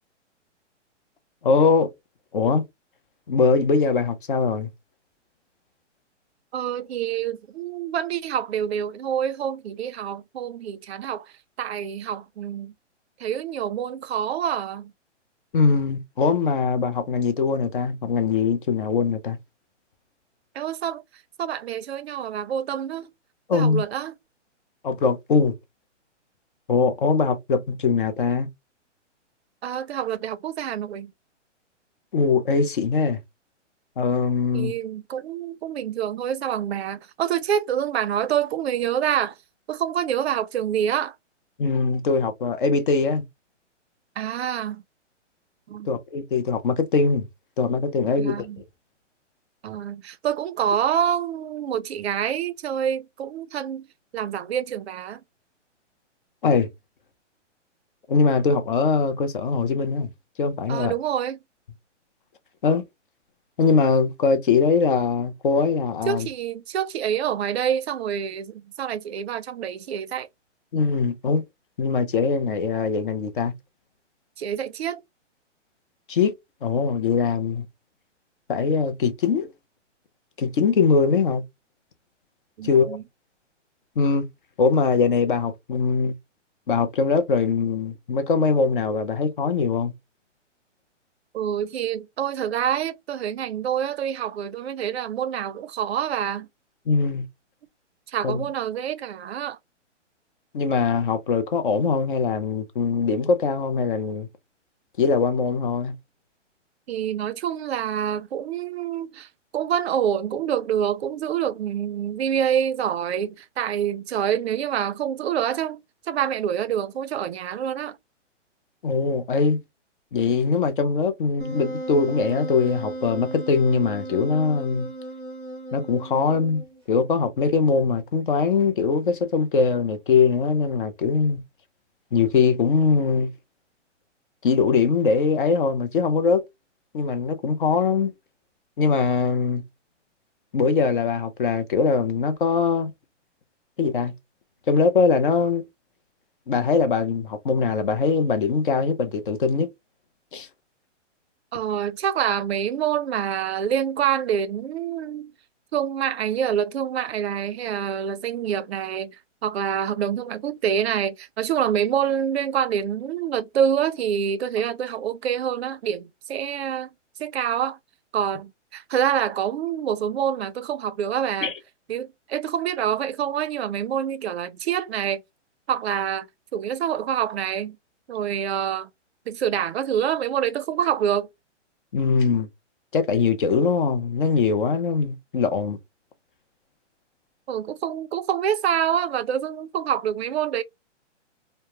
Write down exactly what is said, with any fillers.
Ồ, ủa, bữa, bữa giờ bà học sao rồi? Ờ thì cũng vẫn đi học đều đều vậy thôi, hôm thì đi học, hôm thì chán học, tại học ừ, thấy nhiều môn khó quá à. Ừ, ủa mà bà học ngành gì tôi quên rồi ta? Học ngành gì, trường nào quên rồi ta? Em ơi, sao sao bạn bè chơi nhau mà bà vô tâm á? Tôi học Ừ, luật á. học luật, u, ủa, ủa bà học luật trường nào ta? À, tôi học luật Đại học Quốc gia Hà Nội. U, ê xịn thế. Ờm, Thì cũng cũng bình thường thôi, sao bằng bà. Ơ tôi chết, tự dưng bà nói tôi cũng mới nhớ ra. Tôi không có nhớ bà học trường gì á. ừm, tôi học uh, a pê tê á, À, tôi học a pê tê, tôi học marketing, tôi học marketing ở à, a pê tê. à. Tôi cũng có một chị gái chơi cũng thân làm giảng viên trường bà á. Ê, nhưng mà tôi học ở cơ sở Hồ Chí Minh á, chứ không phải Ờ là... đúng rồi. Ờ, nhưng mà cô- chị đấy là, cô ấy là... trước uh, chị trước chị ấy ở ngoài đây, xong rồi sau này chị ấy vào trong đấy chị ấy dạy. ừm, đúng, nhưng mà chị ấy ngày uh, dạy ngành gì ta? Chị ấy dạy triết. Triết, ồ, vậy là phải ờ, kỳ chín, kỳ chín kỳ mười mới học chưa? Ừ. Ừ. Ủa mà giờ này bà học ừ, bà học trong lớp rồi, mới có mấy môn nào và bà thấy khó nhiều không? Ừ thì tôi thật ra ấy, tôi thấy ngành tôi á, tôi đi học rồi tôi mới thấy là môn nào cũng khó và Ừ. chả có Ủa, môn nào dễ cả. nhưng mà học rồi có ổn không, hay là ừ, điểm có cao không, hay là chỉ là qua môn thôi? Thì nói chung là cũng cũng vẫn ổn, cũng được được cũng giữ được giê pê a giỏi. Tại trời ơi, nếu như mà không giữ được á, chắc chắc ba mẹ đuổi ra đường không cho ở nhà luôn á. Ồ, ấy, vậy nếu mà trong lớp, ừ, bên tôi cũng vậy á, tôi học ờ, marketing nhưng mà kiểu nó nó cũng khó lắm, kiểu có học mấy cái môn mà tính toán kiểu cái số thống kê này kia nữa, nên là kiểu nhiều khi cũng chỉ đủ điểm để ấy thôi mà chứ không có rớt, nhưng mà nó cũng khó lắm. Nhưng mà bữa giờ là bà học là kiểu là nó có cái gì ta, trong lớp đó là nó, bà thấy là bà học môn nào là bà thấy bà điểm cao nhất, bà tự tự tin nhất? Ờ, chắc là mấy môn mà liên quan đến thương mại như là luật thương mại này, hay là luật doanh nghiệp này, hoặc là hợp đồng thương mại quốc tế này, nói chung là mấy môn liên quan đến luật tư á, thì tôi thấy là tôi học ok hơn á, điểm sẽ sẽ cao á. Còn thật ra là có một số môn mà tôi không học được á bà. Ví dụ, ê, tôi không biết bà có vậy không á, nhưng mà mấy môn như kiểu là triết này, hoặc là chủ nghĩa xã hội khoa học này, rồi ờ, lịch sử đảng các thứ á, mấy môn đấy tôi không có học được. Ừm, chắc tại nhiều chữ đúng không, nó nhiều quá nó lộn. Ừ, cũng không cũng không biết sao á mà tự dưng không học được mấy môn đấy.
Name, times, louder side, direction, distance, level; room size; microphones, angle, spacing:
voice 1, 1.4-1.9 2.3-2.6 3.3-4.7 15.5-19.4 23.5-23.8 24.8-25.5 26.7-28.5 32.1-33.2 34.0-34.7 41.6-43.2 45.9-47.3 47.6-48.6 56.4-56.7 58.1-60.1 60.4-60.9 62.6-62.8 63.6-66.3 70.7-71.4 71.8-73.5 76.1-76.3 76.6-77.7 78.5-79.5 80.4-81.4 82.6-83.0 84.0-84.3 84.6-86.1 86.7-89.9 96.9-97.3 98.2-98.5 100.5-104.3 105.0-105.9 118.8-119.6 120.1-124.9 125.7-131.4 132.1-133.3 134.4-136.5 136.9-138.1 138.8-139.6 140.5-142.9 143.8-144.1 144.7-145.7 146.5-149.7 150.3-150.5 171.4-171.5 181.9-182.5 182.9-185.8, left 5 dB, 45° left, 0.4 m, -22 dB
voice 2, 6.5-11.3 11.6-12.7 13.2-14.9 20.6-21.0 21.4-23.1 23.5-24.1 29.6-31.1 34.5-39.4 39.7-41.2 44.2-44.8 45.7-45.9 48.2-48.6 49.6-53.9 54.1-55.2 60.7-61.4 66.1-70.3 74.4-75.0 82.6-83.0 91.3-96.5 98.1-99.6 106.9-109.3 109.5-115.8 116.1-118.0 151.5-155.3 155.7-166.9 167.2-167.8 168.1-171.5 171.9-175.2 175.7-176.3 176.5-177.8 178.1-178.9 179.3-181.3 187.5-190.6, right 9 dB, 60° right, 0.4 m, -26 dB
Wind instrument woodwind instrument, 121.4-126.8, right 2 dB, ahead, 0.8 m, -36 dB
2.1 x 2.0 x 2.8 m
hypercardioid pair, 150°, 37 cm